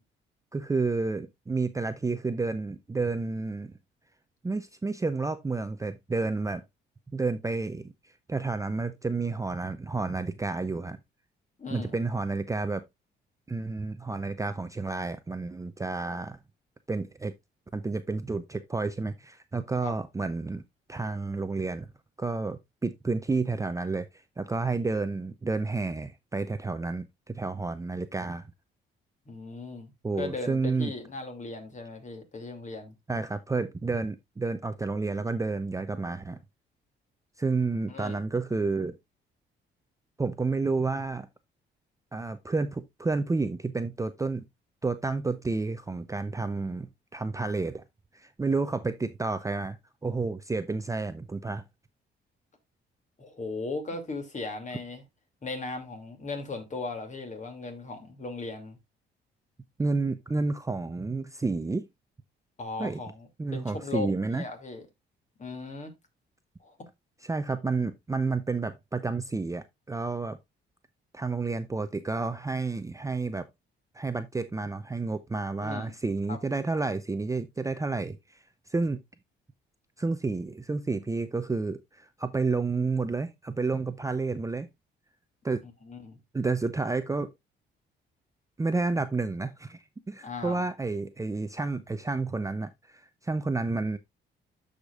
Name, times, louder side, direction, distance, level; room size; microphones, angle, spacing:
voice 1, 0.5-3.7 4.4-6.6 7.1-7.9 8.3-11.0 11.7-12.8 13.5-16.4 16.9-17.3 17.7-20.6 20.9-21.9 22.2-24.1 24.4-28.5 30.0-30.9 33.1-36.4 37.4-39.0 40.2-41.3 42.1-44.4 44.8-47.8 48.1-51.6 59.8-61.9 62.8-63.0 63.4-64.4 67.2-70.4 71.1-73.5 73.9-78.4 78.7-79.0 80.0-84.7 85.4-85.6 86.3-87.3 88.6-94.0, right 3 dB, 15° right, 0.6 m, -30 dB
voice 2, 11.6-11.9 19.8-19.9 29.3-32.9 37.9-38.2 53.2-55.0 55.4-58.8 62.6-64.9 65.4-65.9 66.6-66.9 75.6-75.9 76.3-76.4 85.8-86.2 90.2-90.7, left 3 dB, 40° left, 2.5 m, -37 dB
13.5 x 5.1 x 2.4 m
cardioid pair, 90°, 20 cm